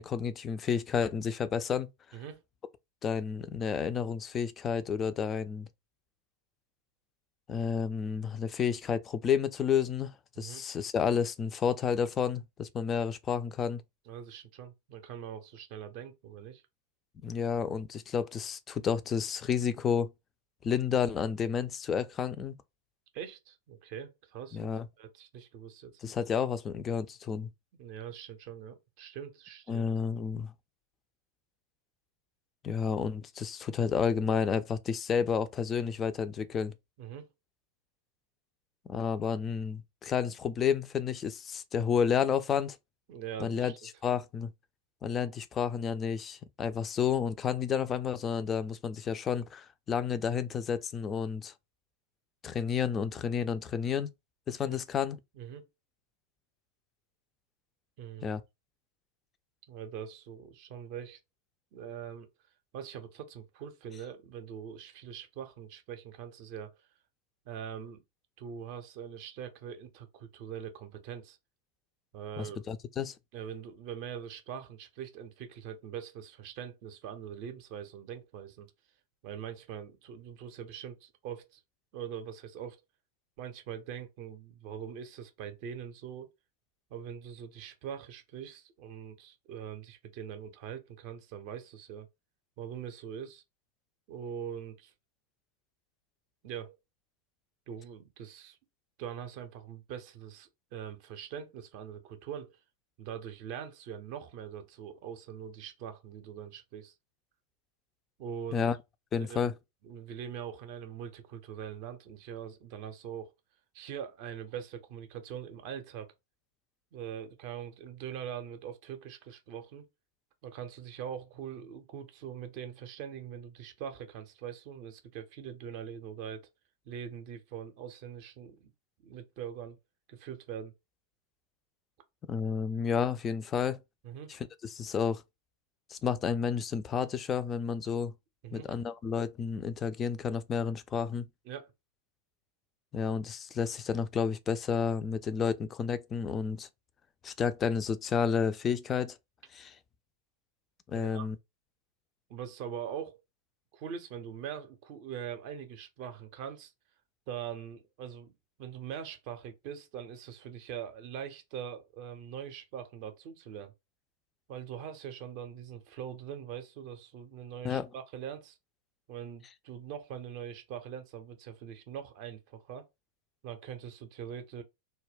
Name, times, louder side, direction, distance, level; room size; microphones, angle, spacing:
voice 1, 0.0-1.9 3.0-5.7 7.5-13.8 17.2-20.1 20.6-22.6 24.5-24.9 26.0-27.5 29.7-30.5 32.6-36.7 38.9-42.8 43.4-43.7 44.0-44.5 45.0-51.5 52.4-54.1 54.5-55.2 58.2-58.4 72.4-73.1 108.5-108.8 109.1-109.5 132.3-133.8 134.3-135.2 135.9-138.1 138.5-141.3 142.9-146.7 147.2-149.2 149.5-149.7 150.9-151.4 167.6-167.9, left 7 dB, 25° left, 0.3 m, -31 dB
voice 2, 14.1-16.6 23.1-24.7 25.0-26.0 27.8-29.9 37.0-37.3 43.1-43.8 54.6-54.8 55.3-55.7 58.0-58.4 59.7-61.2 61.7-62.3 62.7-66.7 67.5-68.0 68.4-71.4 72.1-72.7 73.3-78.7 79.2-81.6 81.9-82.8 83.4-86.3 86.9-92.1 92.6-93.4 94.1-94.9 96.4-96.8 97.7-98.6 99.0-102.6 103.0-106.9 108.2-108.7 109.2-109.5 109.8-113.3 113.7-116.1 116.9-119.9 120.4-126.5 126.9-128.7 129.0-129.8 130.1-130.7 134.0-134.4 138.4-138.7 141.4-141.7 150.9-151.3 152.3-153.2 153.7-156.7 157.3-158.3 158.6-163.7 164.5-168.6 169.1-172.8 173.4-174.6, right 8 dB, 45° right, 0.5 m, -42 dB
2.2 x 2.1 x 3.3 m
figure-of-eight pair, 90°, 0 cm